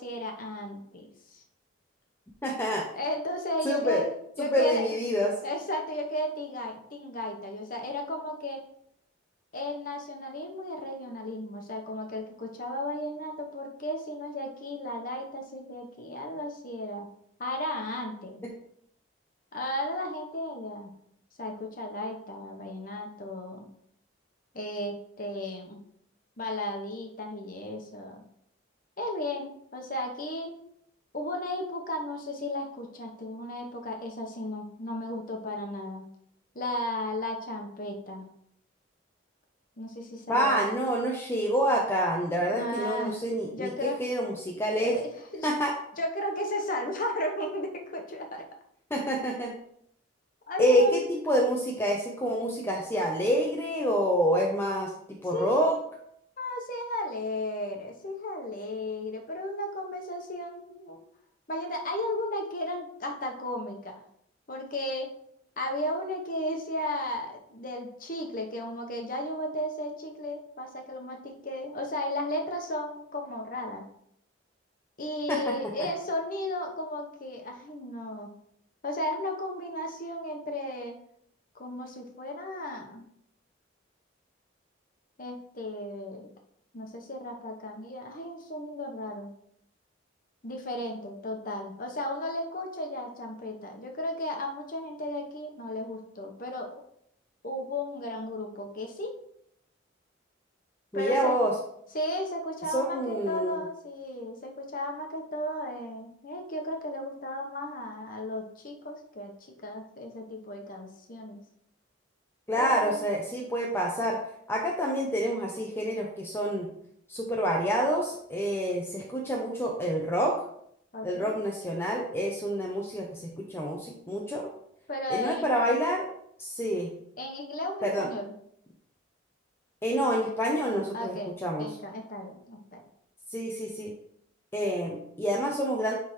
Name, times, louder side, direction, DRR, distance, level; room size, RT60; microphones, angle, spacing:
voice 1, 0.0-1.4 2.9-4.1 4.4-4.9 5.4-8.6 9.5-17.1 17.4-18.4 19.5-20.9 21.4-23.7 24.5-25.8 26.4-28.2 29.0-30.5 31.1-36.0 36.5-38.3 39.8-40.7 42.5-43.2 43.5-44.0 44.8-45.5 46.0-48.4 50.5-51.0 55.3-55.5 56.4-61.0 61.5-64.0 64.5-65.1 65.6-73.8 75.0-78.3 78.8-81.0 81.5-83.1 85.2-86.3 86.7-89.3 90.4-96.8 97.4-99.2 100.9-101.3 101.9-109.3 109.6-111.4 112.5-113.1 120.9-121.4 124.9-125.4 127.2-128.3 130.9-132.8, left 1 dB, 45° left, 2 dB, 1.0 m, -34 dB
voice 2, 2.4-2.9 3.6-4.0 4.5-5.4 18.4-18.5 40.3-45.0 45.4-45.7 48.9-49.6 50.6-55.8 75.3-75.9 100.9-101.5 102.7-103.6 112.5-114.2 114.5-116.7 117.1-120.4 121.0-124.5 125.1-126.1 126.4-126.9 127.8-128.1 129.8-131.7 133.3-133.9 134.5-135.9, equal, 10° left, 0 dB, 0.6 m, -27 dB
9.7 x 3.6 x 3.2 m, 0.70 s
head